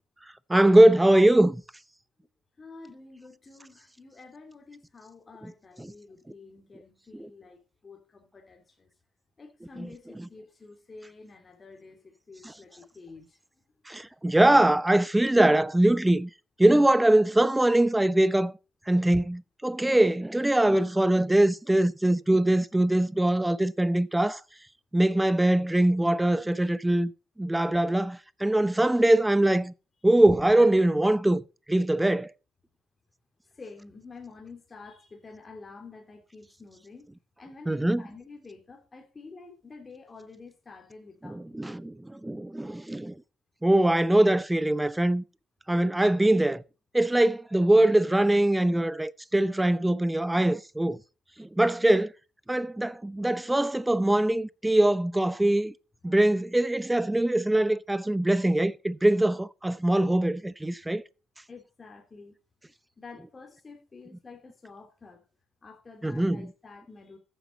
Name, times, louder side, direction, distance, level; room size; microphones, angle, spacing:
voice 1, 0.5-1.6 5.8-5.9 7.2-7.3 9.8-9.9 13.9-16.3 16.6-18.5 18.9-24.4 24.9-27.1 27.4-29.7 30.0-31.4 31.7-32.3 37.7-38.0 41.2-43.1 43.6-45.2 45.7-46.6 46.9-51.0 51.4-52.1 52.5-55.7 56.0-61.0 66.0-66.5, right 1 dB, 10° right, 0.7 m, -22 dB
voice 2, 2.6-8.9 9.4-13.4 33.5-37.1 37.4-41.6 61.5-62.4 63.0-65.2 65.6-67.2, left 4 dB, 35° left, 3.0 m, -49 dB
14.0 x 8.0 x 4.1 m
hypercardioid pair, 50°, 0 cm